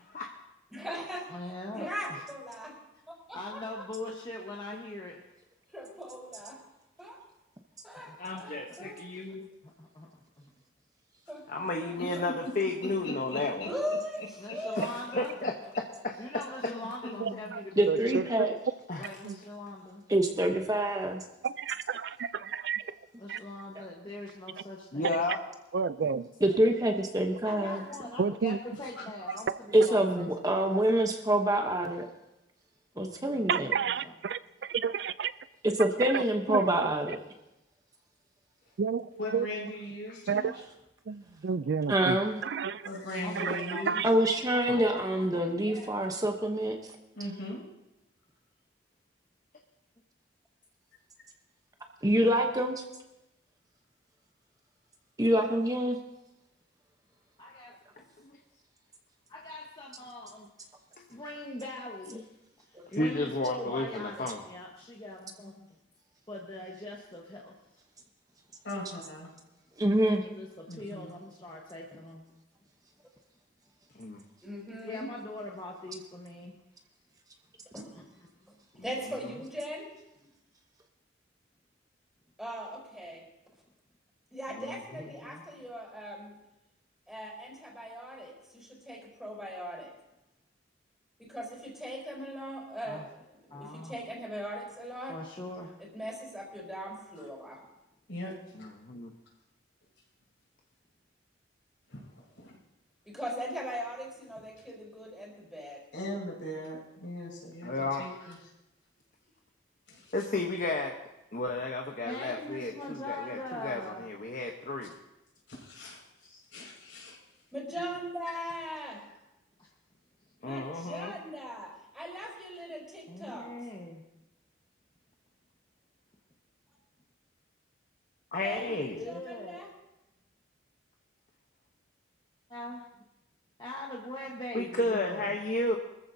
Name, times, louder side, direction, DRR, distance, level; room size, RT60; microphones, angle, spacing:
voice 1, 0.7-1.4 1.7-2.8 3.1-3.9 5.7-6.6 7.0-7.2 7.8-9.0 11.3-12.3 13.7-14.9 71.9-72.0 74.4-75.1 77.7-78.1 78.7-79.9 82.4-83.3 84.3-86.4 87.1-89.9 91.2-93.1 93.4-95.2 95.8-97.7 103.1-105.9 117.5-119.1 120.4-123.7 128.4-128.8 129.0-129.7, equal, ahead, -2 dB, 4.1 m, -40 dB
voice 2, 1.3-2.2 3.3-5.2 8.0-8.2 9.6-10.1 14.4-15.3 16.2-18.4 18.9-20.0 23.2-25.3 27.4-30.6 32.9-34.1 43.2-46.1 46.6-46.7 57.4-57.7 59.3-60.5 61.1-62.3 62.7-65.7 66.3-67.5 70.2-72.2 74.8-76.6 77.9-78.0 78.4-78.6 85.0-85.4 92.8-93.0 93.5-93.9 95.1-95.7 112.0-114.1 119.6-119.7 123.1-124.0 128.5-129.6 132.5-132.8 133.6-135.4, left 1 dB, 25° left, -2 dB, 1.3 m, -42 dB
voice 3, 8.2-9.5 11.5-13.7 14.8-15.5 16.0-16.7 18.9-19.0 24.9-25.4 40.1-40.2 44.7-44.8 58.0-58.3 61.0-61.1 63.0-64.4 73.9-74.2 84.5-84.8 98.6-99.1 107.6-108.0 110.1-111.0 111.3-114.9 116.2-116.4 120.4-121.1 128.3-129.2 134.5-135.8, left 2 dB, 45° left, 2 dB, 1.0 m, -33 dB
voice 4, 12.0-12.3 12.8-13.7 14.5-14.9 16.6-17.6 27.6-27.8 29.0-29.4 39.2-40.5 42.8-44.0 47.1-47.7 68.6-69.3 70.7-71.1 98.1-98.3 98.6-98.7 101.9-102.5 105.9-107.7 108.0-108.4 109.9-110.1 115.5-116.0 116.5-117.2, left 1 dB, 80° left, -2 dB, 5.6 m, -40 dB
voice 5, 17.2-17.6 17.9-18.5 19.2-19.4 21.4-22.8 23.3-23.4 25.7-26.3 28.2-28.6 29.5-29.6 33.5-35.3 36.0-36.9 38.8-39.5 40.3-40.7 41.1-42.9 43.3-44.1, right 6 dB, 65° right, 16 dB, 0.4 m, -31 dB
voice 6, 17.8-18.5 20.1-21.2 23.8-23.9 26.4-27.8 29.7-32.1 33.0-33.7 35.6-37.2 41.9-42.4 44.0-46.8 52.0-52.8 55.2-56.0 62.8-62.9 69.8-70.2, right 1 dB, 20° right, 4 dB, 0.9 m, -26 dB
24.0 x 14.5 x 2.7 m, 0.93 s
head